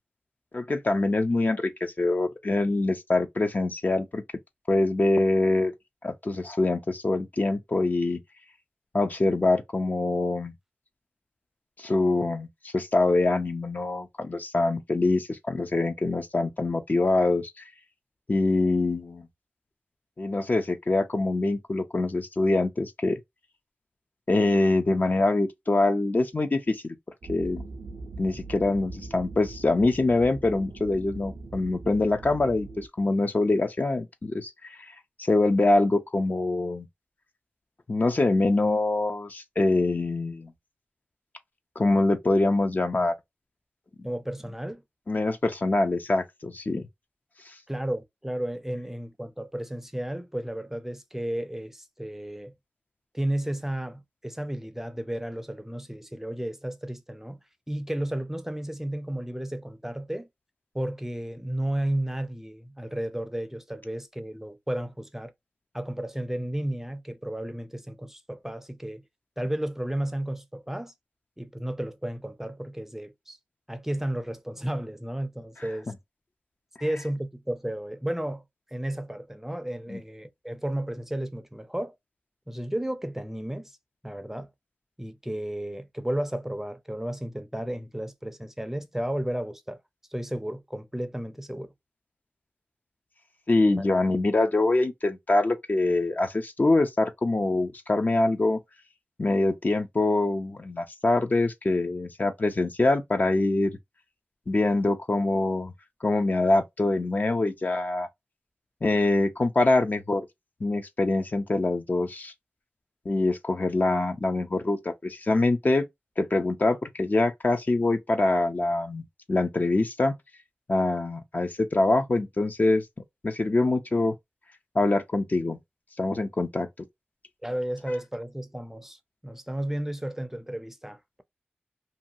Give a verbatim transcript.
Creo que también es muy enriquecedor el estar presencial porque tú puedes ver a tus estudiantes todo el tiempo y observar como su, su estado de ánimo, ¿no? Cuando están felices, cuando se ven que no están tan motivados y, y no sé, se crea como un vínculo con los estudiantes que eh, de manera virtual es muy difícil porque ni siquiera nos están, pues a mí sí me ven, pero muchos de ellos no, no prenden la cámara y pues como no es obligación, entonces se vuelve algo como, no sé, menos, eh, ¿cómo le podríamos llamar? Como personal. Menos personal, exacto, sí. Claro, claro, e- en, en cuanto a presencial, pues la verdad es que este, tienes esa, esa habilidad de ver a los alumnos y decirle, oye, estás triste, ¿no? Y que los alumnos también se sienten como libres de contarte porque no hay nadie alrededor de ellos tal vez que lo puedan juzgar a comparación de en línea, que probablemente estén con sus papás y que tal vez los problemas sean con sus papás y pues no te los pueden contar porque es de, pues, aquí están los responsables, ¿no? Entonces... Sí, es un poquito feo. eh. Bueno, en esa parte, ¿no? En, eh, en forma presencial es mucho mejor. Entonces, yo digo que te animes, la verdad, y que, que vuelvas a probar, que vuelvas a intentar en clases presenciales. Te va a volver a gustar. Estoy seguro, completamente seguro. Sí, ¿Vale? Giovanni, mira, yo voy a intentar lo que haces tú, estar como buscarme algo medio tiempo en las tardes que sea presencial para ir viendo cómo, cómo me adapto de nuevo y ya eh, comparar mejor mi experiencia entre las dos y escoger la, la mejor ruta. Precisamente te preguntaba porque ya casi voy para la, la entrevista a, a este trabajo, entonces no, me sirvió mucho hablar contigo. Estamos en contacto. Claro, ya sabes, para eso estamos. Nos estamos viendo y suerte en tu entrevista.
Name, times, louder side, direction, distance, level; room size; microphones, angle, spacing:
voice 1, 0.5-4.2 4.7-5.7 6.0-8.2 8.9-10.5 11.8-12.5 12.7-17.6 18.3-19.3 20.2-23.2 24.3-27.0 27.3-27.6 28.2-34.8 35.2-36.9 37.9-40.5 41.8-43.1 45.1-46.9 79.9-80.0 93.5-98.6 99.2-103.7 104.5-105.7 106.0-108.1 108.8-110.2 110.6-112.3 113.1-115.8 116.2-119.0 119.3-120.1 120.7-122.8 123.2-124.1 124.7-125.6 126.0-126.7, left 2 dB, 50° left, 0.5 m, -24 dB
sound 1, 27.2-32.9, right 3 dB, 85° right, 0.4 m, -41 dB
voice 2, 44.0-44.8 47.7-52.5 53.1-57.4 57.7-60.3 60.7-65.3 65.7-69.0 69.4-70.9 71.4-73.4 73.7-75.9 76.8-78.4 78.7-81.9 82.5-83.8 84.0-84.5 85.0-89.8 90.1-91.7 93.8-93.9 127.4-131.2, right 1 dB, 10° right, 0.4 m, -33 dB
2.8 x 2.3 x 2.6 m
cardioid pair, 45°, 4 cm